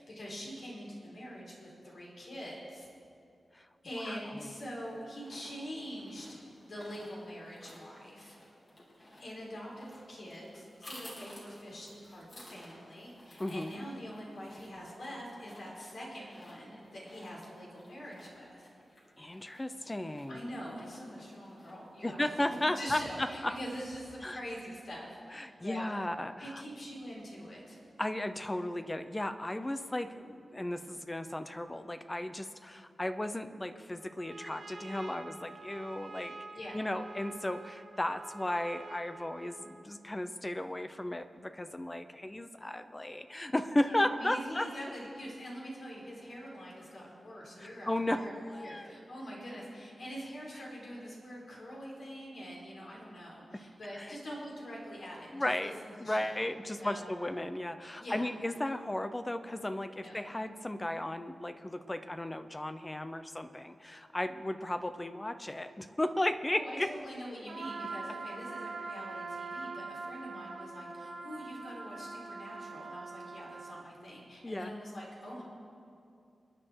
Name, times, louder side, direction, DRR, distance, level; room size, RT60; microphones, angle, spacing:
voice 1, 0.0-2.9 3.8-6.4 6.6-8.3 9.2-18.7 20.3-25.9 26.4-27.8 36.5-36.8 43.8-48.3 48.6-57.1 58.0-58.3 60.0-60.2 66.5-75.4, equal, 65° left, -4 dB, 4.8 m, -44 dB
voice 2, 4.0-4.5 13.4-13.7 19.2-20.5 22.0-23.6 24.2-24.4 25.3-26.6 28.0-36.4 36.7-44.7 47.6-48.9 53.5-53.6 53.9-54.1 55.3-66.9 74.4-74.7, left 1 dB, 20° left, 10 dB, 0.7 m, -35 dB
sound 1, 4.8-22.8, left 1 dB, 40° left, 3.8 m, -56 dB
Trumpet, 33.9-39.9, right 3 dB, 60° right, 1.4 m, -49 dB
Trumpet 2, 67.5-73.9, right 3 dB, 85° right, 2.0 m, -42 dB
28.5 x 10.0 x 4.7 m, 2.6 s
wide cardioid pair, 100°, 0 cm